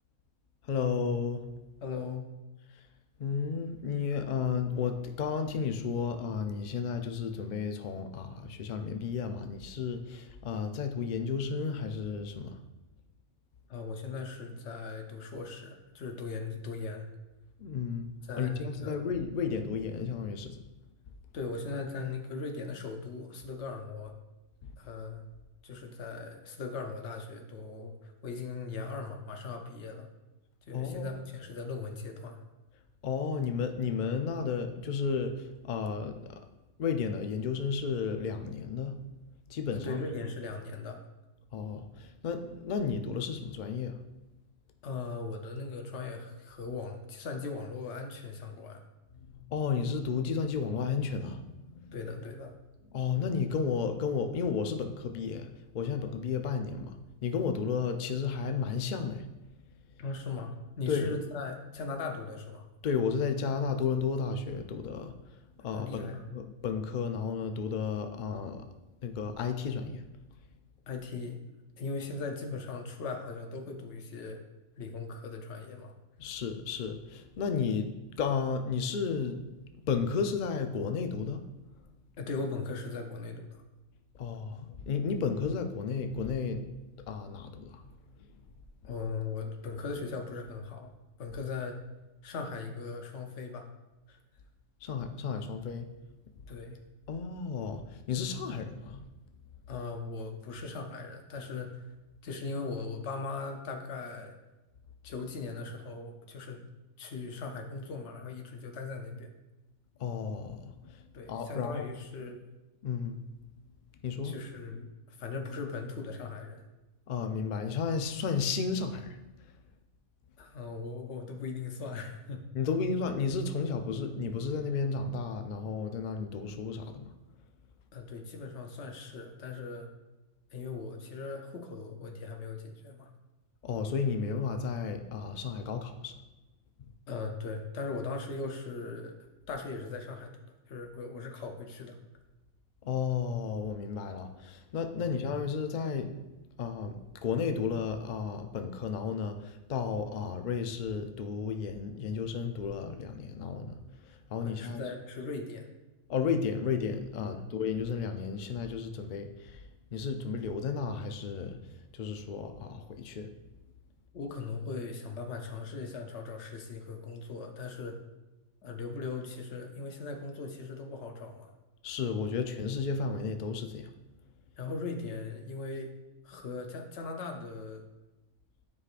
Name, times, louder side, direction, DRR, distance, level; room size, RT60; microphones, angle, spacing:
voice 1, 0.7-1.5 3.2-12.6 17.6-20.6 24.6-24.7 30.7-31.1 33.0-36.4 36.8-39.0 39.5-40.0 41.5-43.9 49.5-52.0 52.9-55.5 55.7-57.0 57.2-59.2 60.9-61.2 62.8-65.1 65.6-68.7 69.0-70.0 76.2-79.4 79.9-81.4 84.2-86.6 87.1-87.8 88.2-88.3 94.8-95.9 97.1-99.0 110.0-111.9 112.8-113.2 114.0-114.3 117.1-119.2 122.5-127.0 133.6-136.1 142.8-146.2 146.6-153.7 154.0-154.8 156.1-159.6 159.9-161.6 161.9-163.3 171.8-173.9, left 6 dB, 75° left, 6 dB, 0.4 m, -33 dB
voice 2, 1.8-2.3 13.7-17.1 18.3-19.0 21.3-24.1 24.8-25.3 25.6-30.1 30.7-32.4 39.7-41.0 44.8-48.8 51.9-52.5 60.0-62.6 65.7-66.2 70.9-71.4 71.8-74.4 74.8-75.9 82.2-83.6 88.8-90.9 91.2-91.8 92.2-93.7 94.1-94.2 96.5-96.8 99.7-101.9 102.2-104.3 105.0-106.6 107.0-109.3 111.1-112.4 114.2-116.6 120.4-122.5 127.9-129.9 130.5-133.1 137.1-139.1 139.5-140.3 140.7-142.0 145.0-145.1 154.4-155.7 157.2-157.5 164.1-168.0 168.6-171.5 174.6-175.9 176.2-177.8, left 4 dB, 55° left, 4 dB, 1.0 m, -39 dB
9.6 x 4.8 x 2.5 m, 1.0 s
omnidirectional pair, 1.5 m